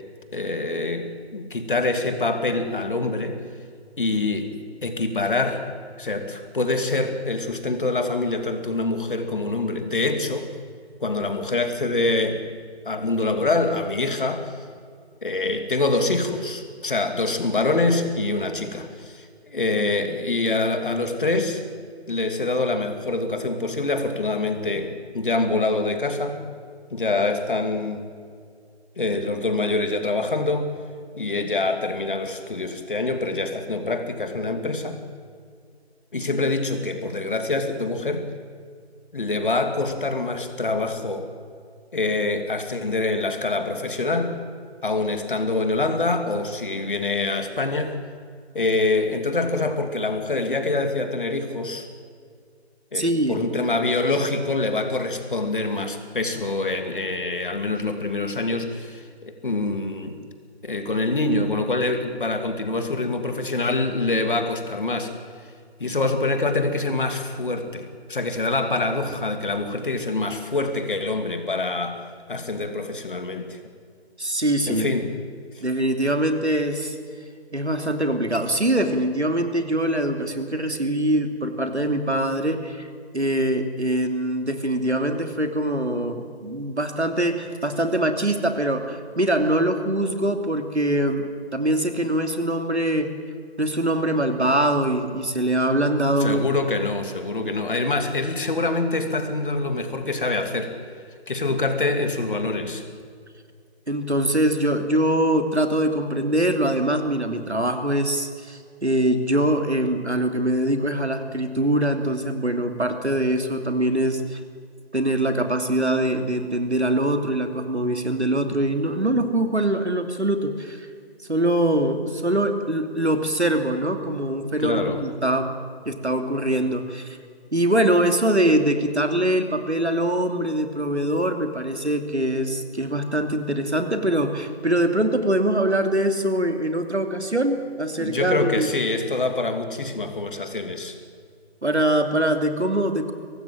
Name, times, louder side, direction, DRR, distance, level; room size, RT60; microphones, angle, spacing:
voice 1, 0.3-3.4 4.0-4.5 4.8-5.6 6.0-10.5 11.0-12.5 12.8-14.5 15.2-21.6 22.1-26.4 26.9-28.0 29.0-30.7 31.1-35.0 36.1-38.3 39.1-41.3 41.9-44.4 44.8-47.9 48.5-51.9 52.9-60.2 60.6-65.1 65.8-72.0 72.3-73.6 74.7-75.1 75.5-75.6 96.2-100.7 101.3-102.8 124.6-125.0 138.0-141.0, left 2 dB, 50° left, 6 dB, 2.7 m, -25 dB
voice 2, 52.9-53.4 74.2-75.0 75.6-77.0 77.5-82.9 83.1-91.3 91.5-93.1 93.6-96.4 103.9-114.4 114.9-120.9 121.3-125.5 125.9-127.2 127.5-138.7 141.6-143.1, right 1 dB, 85° right, 6 dB, 2.9 m, -23 dB
24.0 x 18.5 x 7.7 m, 2.2 s
figure-of-eight pair, 155°, 33 cm